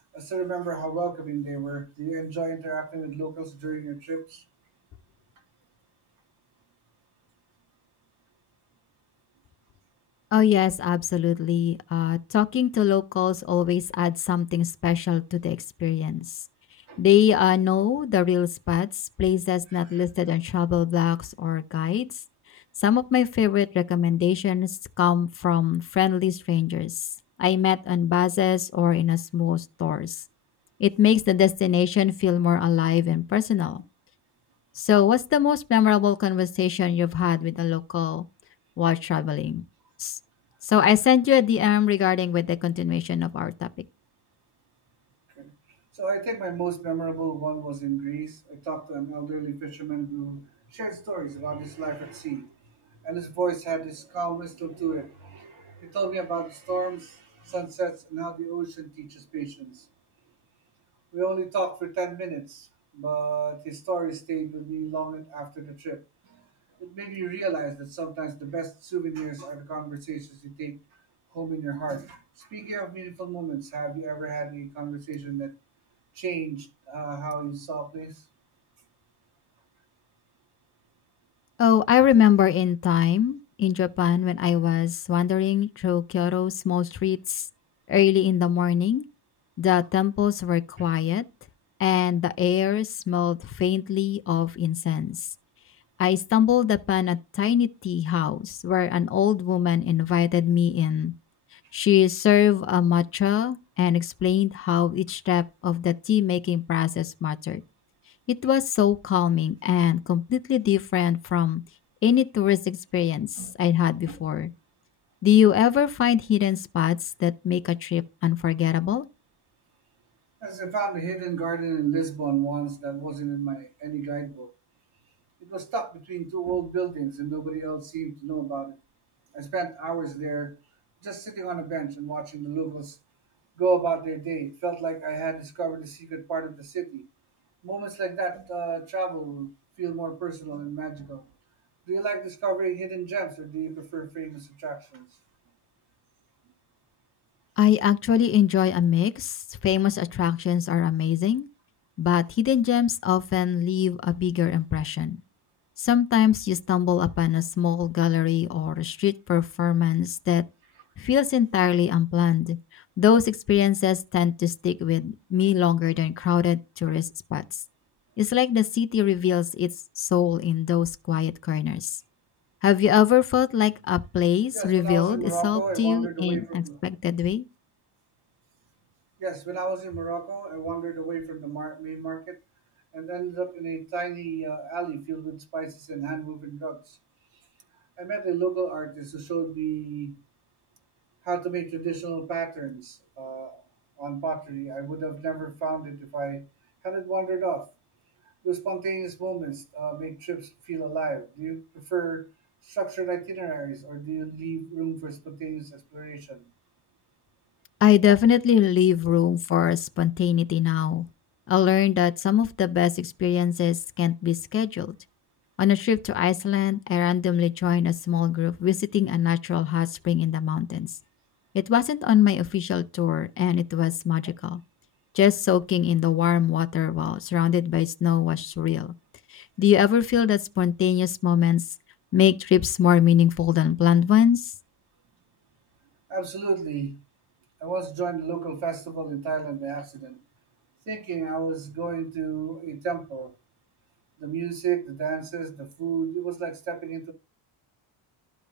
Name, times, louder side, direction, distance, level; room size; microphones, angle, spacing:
voice 1, 0.1-4.4 16.9-17.0 19.7-20.0 45.4-45.5 45.9-52.5 53.0-59.9 61.1-62.7 62.9-66.4 66.8-70.8 71.3-75.5 76.1-78.2 88.4-88.5 113.4-113.5 114.1-114.2 120.4-124.5 125.4-128.8 129.3-130.6 131.0-133.0 133.6-137.0 137.6-139.5 139.8-141.3 141.9-145.1 174.5-176.8 179.2-182.4 182.9-187.0 188.0-190.2 191.2-193.6 194.0-196.5 196.8-197.7 198.4-202.3 202.6-206.5 236.1-237.0 237.6-240.2 240.9-243.3 244.2-247.1, right 5 dB, 75° right, 2.4 m, -31 dB
voice 2, 10.3-16.3 17.0-18.9 19.2-22.1 22.8-24.7 25.0-26.9 27.4-30.2 30.8-33.8 34.8-38.2 38.8-39.6 40.0-40.2 40.7-43.7 81.6-87.4 87.9-89.0 89.6-91.3 91.8-95.2 96.0-101.1 101.7-107.6 108.3-111.6 112.0-113.3 113.6-114.5 115.2-119.1 147.6-149.4 149.6-151.5 152.0-155.2 155.8-160.4 161.0-162.6 163.0-167.4 168.2-169.7 170.0-172.0 172.6-177.5 207.8-211.0 211.5-214.9 215.6-220.9 221.5-224.6 225.1-228.9 229.3-231.6 232.1-234.5, left 10 dB, 30° left, 0.4 m, -22 dB
12.5 x 5.0 x 2.6 m
cardioid pair, 160°, 49 cm